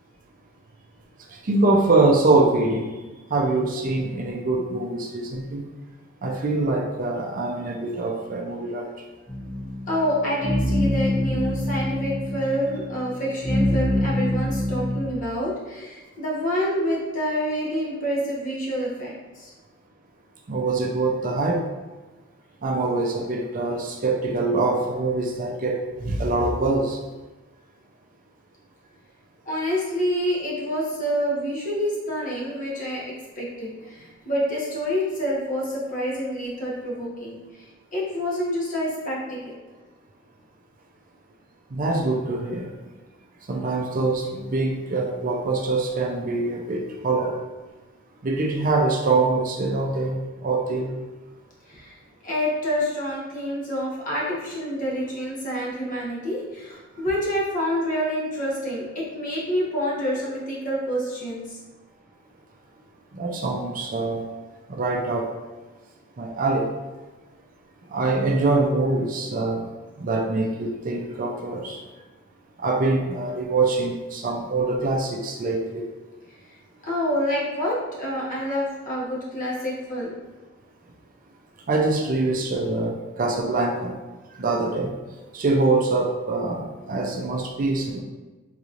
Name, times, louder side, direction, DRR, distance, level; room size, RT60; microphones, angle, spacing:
voice 1, 1.4-2.9 3.3-5.6 6.2-8.9 20.5-21.6 22.6-27.0 41.7-42.7 43.5-47.3 48.2-51.0 63.1-64.2 64.7-65.2 66.2-66.7 67.9-69.7 70.0-71.8 72.6-75.8 81.7-83.9 84.4-84.9 85.3-88.0, right 3 dB, 40° right, 0 dB, 0.4 m, -24 dB
sound 1, 9.3-15.0, left 1 dB, 10° left, 0.6 m, -25 dB
voice 2, 9.9-19.5 29.4-33.1 33.4-37.4 37.9-39.5 51.7-52.0 52.2-61.6 76.8-80.1, equal, 40° left, -5 dB, 1.0 m, -27 dB
3.9 x 3.0 x 2.5 m, 1.2 s
head